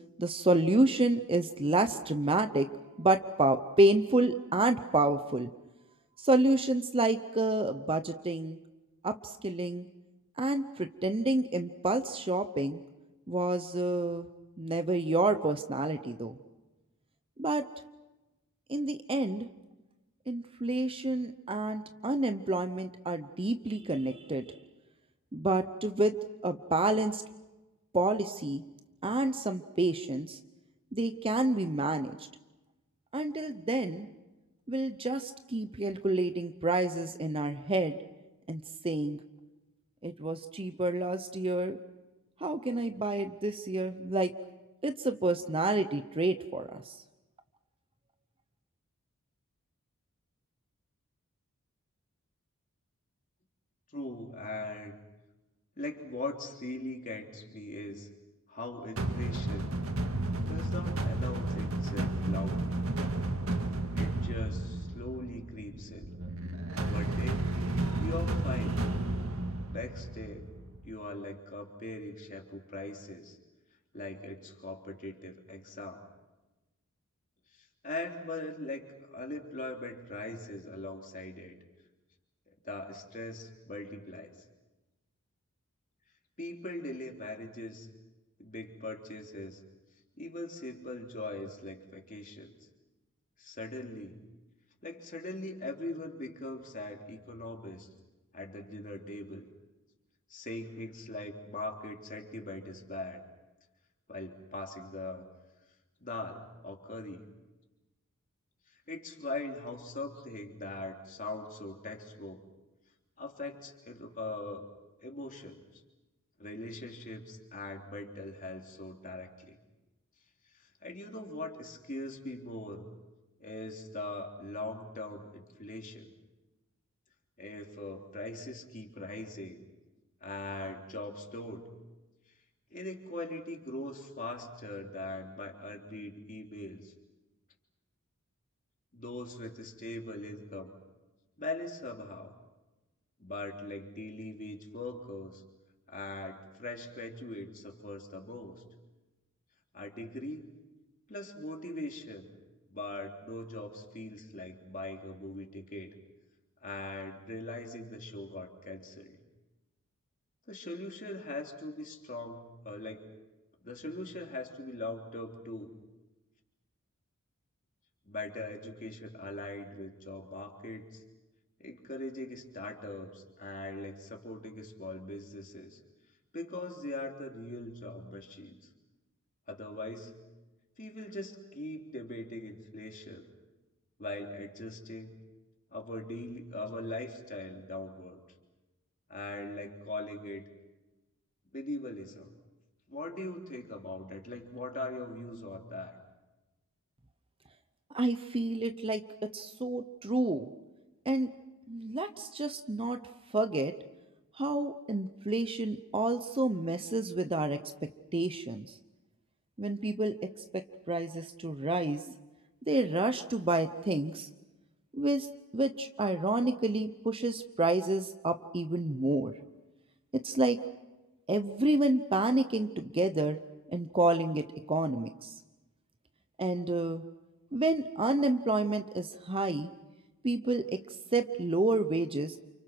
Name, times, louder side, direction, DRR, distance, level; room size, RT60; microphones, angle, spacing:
voice 1, 0.2-2.7 3.0-5.5 6.2-8.6 9.0-9.1 9.4-9.9 10.4-12.8 13.3-14.3 14.6-16.4 17.4-17.6 18.7-19.5 20.3-24.5 25.3-26.2 26.4-27.2 27.9-28.6 29.0-30.4 30.9-32.3 33.1-34.1 34.7-38.0 38.5-39.2 40.0-41.8 42.4-44.3 44.8-47.0 197.9-200.5 201.1-201.3 201.7-203.0 203.3-203.7 204.4-208.8 209.6-212.0 212.7-214.3 214.9-215.3 215.5-219.3 220.1-220.6 221.3-223.4 223.7-225.3 226.4-227.0 227.5-229.7 230.2-230.8 231.1-232.4, right 2 dB, 25° right, 10 dB, 0.8 m, -29 dB
voice 2, 53.9-55.0 55.8-58.1 58.5-59.8 60.4-62.8 63.9-66.1 66.8-68.8 69.7-70.4 70.8-73.4 73.9-76.0 77.5-81.6 82.5-84.3 86.4-87.9 88.4-89.6 90.2-92.5 93.4-94.1 94.8-97.9 98.3-99.5 100.3-103.2 104.1-105.2 106.0-107.3 108.9-112.4 113.2-114.7 115.0-115.6 116.4-119.6 120.5-122.9 123.4-126.1 127.4-129.6 130.2-131.7 132.7-136.9 138.9-140.7 141.4-142.3 143.2-145.4 145.9-148.6 149.7-150.4 151.1-152.3 152.7-155.9 156.6-159.2 160.5-163.1 163.6-165.8 168.1-171.0 171.6-175.8 176.3-178.6 179.5-180.1 180.8-183.3 184.0-185.1 185.7-188.2 189.1-190.4 191.5-192.3 192.9-196.0, left 2 dB, 35° left, 2 dB, 3.6 m, -41 dB
sound 1, 59.0-70.9, right 1 dB, 75° right, 1.9 m, -32 dB
29.5 x 29.0 x 6.1 m, 1.1 s
head